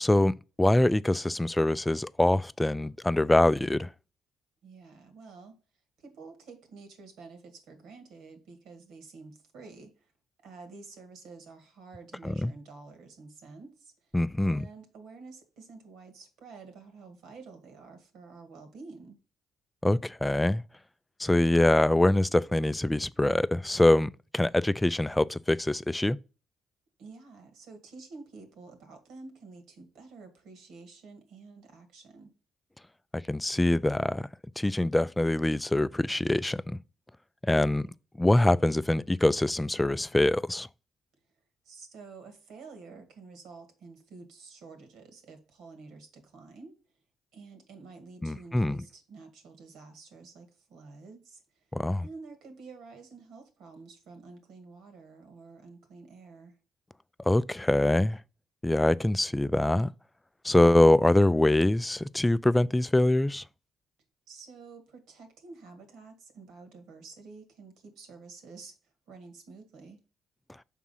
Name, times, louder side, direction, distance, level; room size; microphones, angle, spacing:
voice 1, 0.0-3.9 12.2-12.5 14.1-14.7 19.8-20.6 21.2-26.2 33.1-34.3 34.6-36.8 37.4-37.9 38.2-40.7 48.2-48.8 51.7-52.1 57.3-58.2 58.6-59.9 60.4-63.4, left 1 dB, 10° left, 0.3 m, -24 dB
voice 2, 4.6-5.6 6.0-10.1 10.4-14.2 14.4-19.2 27.0-32.3 37.5-37.8 41.6-46.7 47.3-51.7 52.0-56.6 64.3-70.0, right 4 dB, 85° right, 1.9 m, -49 dB
5.9 x 3.7 x 5.6 m
cardioid pair, 90°, 0 cm